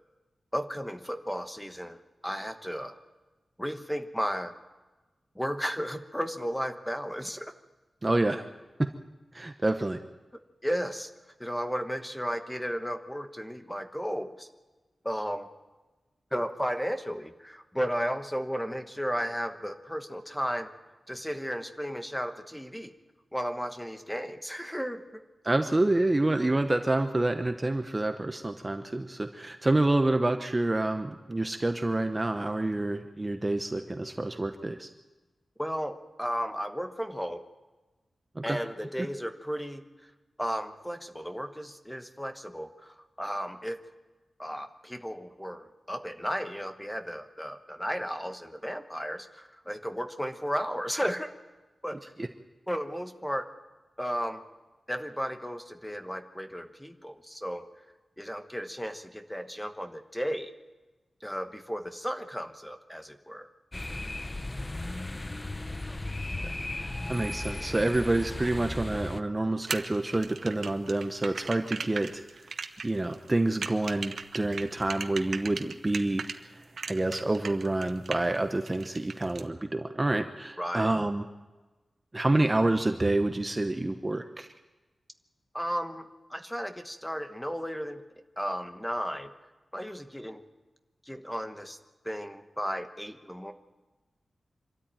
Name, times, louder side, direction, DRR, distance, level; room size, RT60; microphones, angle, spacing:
voice 1, 0.5-2.0 2.2-3.0 3.6-4.5 5.3-7.5 10.6-11.1 11.4-14.5 15.0-15.5 16.3-20.7 21.1-22.9 23.3-25.2 35.6-37.4 38.4-39.8 40.4-43.8 44.4-51.3 51.8-52.0 52.7-53.4 54.0-54.4 54.9-57.6 58.2-60.5 61.2-63.5 80.6-80.9 85.5-88.0 88.4-89.3 89.7-90.4 91.1-91.8 92.0-93.5, equal, 5° left, 7 dB, 1.2 m, -34 dB
voice 2, 8.0-8.4 8.8-8.9 9.3-10.0 25.4-34.9 38.4-38.6 39.0-39.1 52.2-52.3 66.8-72.2 72.8-76.5 76.9-81.2 82.1-84.5, right 2 dB, 20° right, 7 dB, 0.8 m, -28 dB
sound 1, 63.7-69.2, left 2 dB, 20° left, 0.6 m, -36 dB
sound 2, 69.7-76.4 76.8-78.4 78.7-79.4, right 5 dB, 75° right, 1.1 m, -37 dB
25.0 x 13.0 x 9.1 m, 1.2 s
wide cardioid pair, 130°, 0 cm